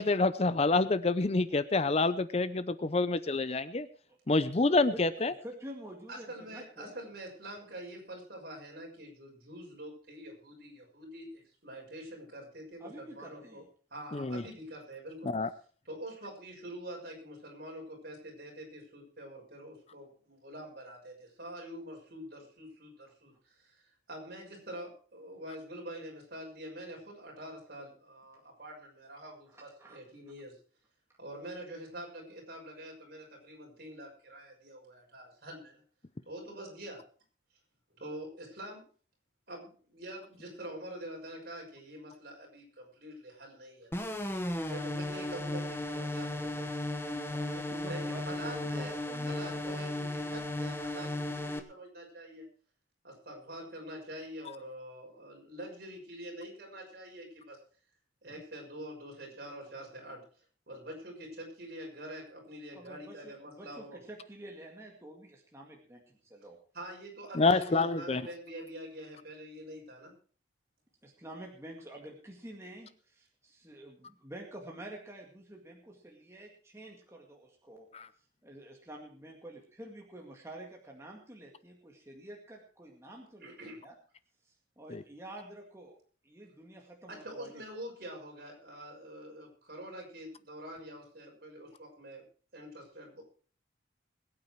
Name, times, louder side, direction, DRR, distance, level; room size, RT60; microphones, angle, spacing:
voice 1, 0.0-3.9 4.3-5.3 14.1-14.4 15.3-15.5 67.3-68.2 77.9-78.1 84.9-85.0, left 3 dB, 35° left, 14 dB, 0.6 m, -27 dB
voice 2, 4.1-4.4 4.7-6.9 12.8-13.6 29.5-30.0 47.0-49.8 62.7-66.6 71.0-77.9 78.4-83.5 83.8-83.9 84.4-86.0 86.2-87.6, right 1 dB, 15° right, 0 dB, 2.1 m, -48 dB
voice 3, 6.1-13.6 13.9-15.3 15.8-30.6 31.2-35.8 36.3-37.0 38.0-38.8 39.5-44.4 44.6-46.8 47.9-49.0 49.2-52.5 53.0-57.6 58.2-64.0 66.7-70.1 83.4-83.8 87.1-92.2 92.5-93.2, right 1 dB, 55° right, 0 dB, 6.3 m, -46 dB
sound 1, 43.9-51.6, left 1 dB, 15° left, 1.2 m, -35 dB
21.0 x 8.9 x 4.6 m, 0.41 s
head